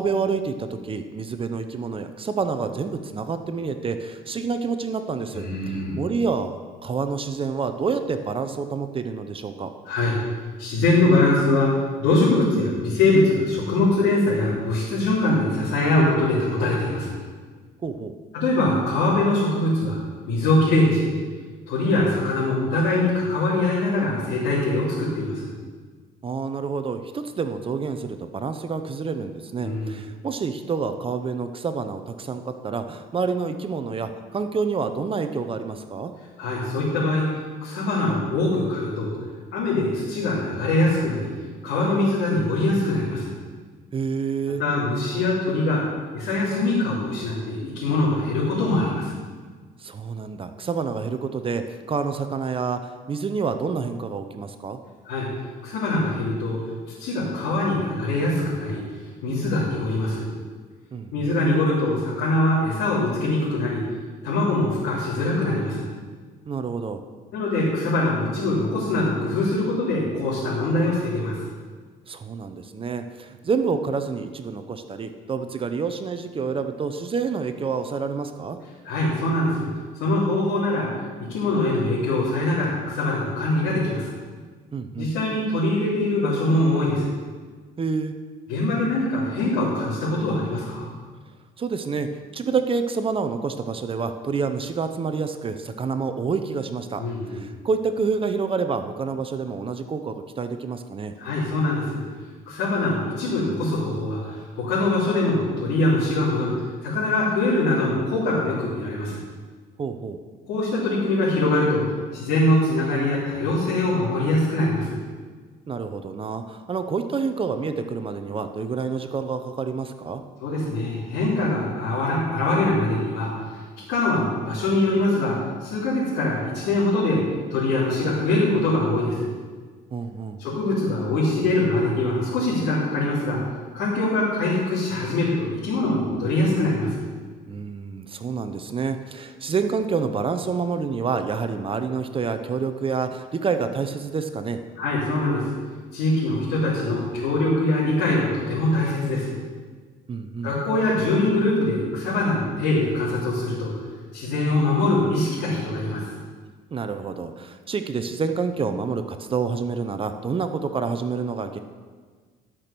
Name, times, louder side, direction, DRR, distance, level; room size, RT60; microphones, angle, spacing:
voice 1, 0.0-9.7 17.8-18.1 26.2-36.1 43.9-44.6 49.8-54.8 60.9-61.3 66.5-67.0 72.1-78.6 84.7-85.1 87.8-88.1 91.6-97.0 97.3-101.1 109.8-110.2 115.7-120.2 129.9-130.4 137.5-144.6 150.1-150.5 156.7-161.6, right 5 dB, 30° right, 9 dB, 0.8 m, -28 dB
voice 2, 5.3-6.0 9.8-10.1 10.6-17.1 18.3-20.0 20.3-21.2 21.7-25.5 29.6-29.9 36.4-37.3 37.6-39.1 39.5-41.3 41.6-43.3 44.6-45.8 46.1-49.1 55.0-55.3 55.6-56.6 57.0-58.8 59.2-60.3 61.1-63.8 64.2-65.9 67.3-71.3 78.8-79.7 80.0-80.9 81.2-84.1 85.0-87.1 88.5-90.9 97.0-97.4 101.2-102.0 102.5-106.5 106.8-109.2 110.5-111.8 112.1-115.0 120.4-123.3 123.9-127.2 127.5-129.3 130.4-133.4 133.7-137.0 144.8-145.4 145.9-149.3 150.4-153.7 154.1-156.0, left 2 dB, 90° left, -9 dB, 3.3 m, -23 dB
12.5 x 6.2 x 6.8 m, 1.5 s
cardioid pair, 110°, 17 cm